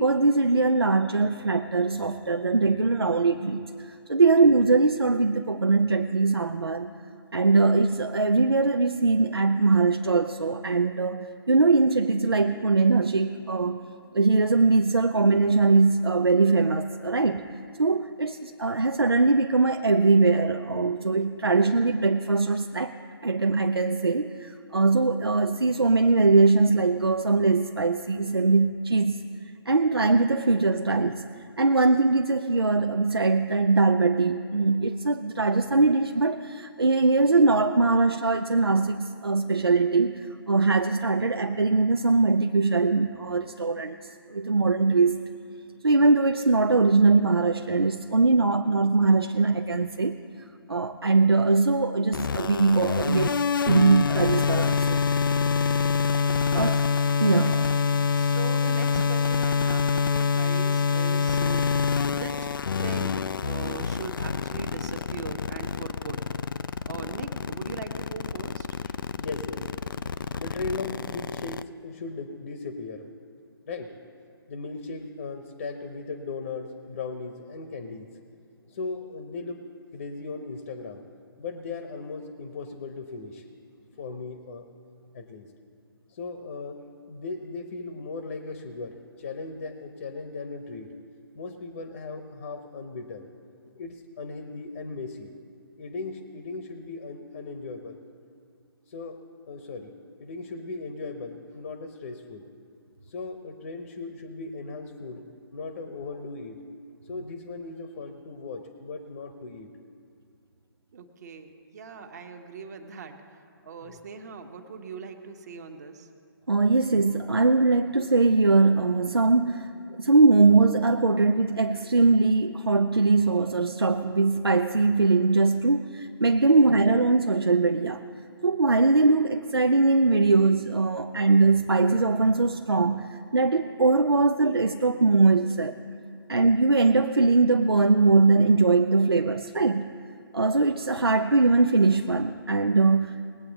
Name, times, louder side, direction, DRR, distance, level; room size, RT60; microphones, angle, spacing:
voice 1, 0.0-6.9 7.3-13.8 14.1-17.4 17.8-22.9 23.2-29.2 29.7-31.2 31.6-44.0 44.3-45.3 45.8-50.2 50.7-53.4 53.7-55.0 56.5-56.8 57.2-57.7 116.5-119.7 120.0-128.0 128.4-135.8 136.3-139.9 140.3-143.2, right 3 dB, 85° right, 6 dB, 0.5 m, -21 dB
sound 1, 52.1-71.6, left 6 dB, 60° left, 0.4 m, -26 dB
voice 2, 56.2-56.8 58.1-62.5 62.8-66.2 66.9-68.7 110.9-116.1, right 5 dB, 45° right, 5 dB, 1.2 m, -40 dB
voice 3, 68.8-69.7 70.4-73.1 73.7-74.0 74.5-78.1 78.7-79.6 79.9-81.1 81.4-83.4 84.0-84.7 85.1-85.5 86.1-91.0 91.3-93.3 93.7-95.3 95.8-98.0 98.9-99.9 100.2-102.5 103.1-105.3 105.5-106.6 107.1-109.7 113.8-114.0, left 3 dB, 40° left, 6 dB, 1.0 m, -37 dB
20.5 x 8.6 x 4.0 m, 2.3 s
figure-of-eight pair, 135°, 13 cm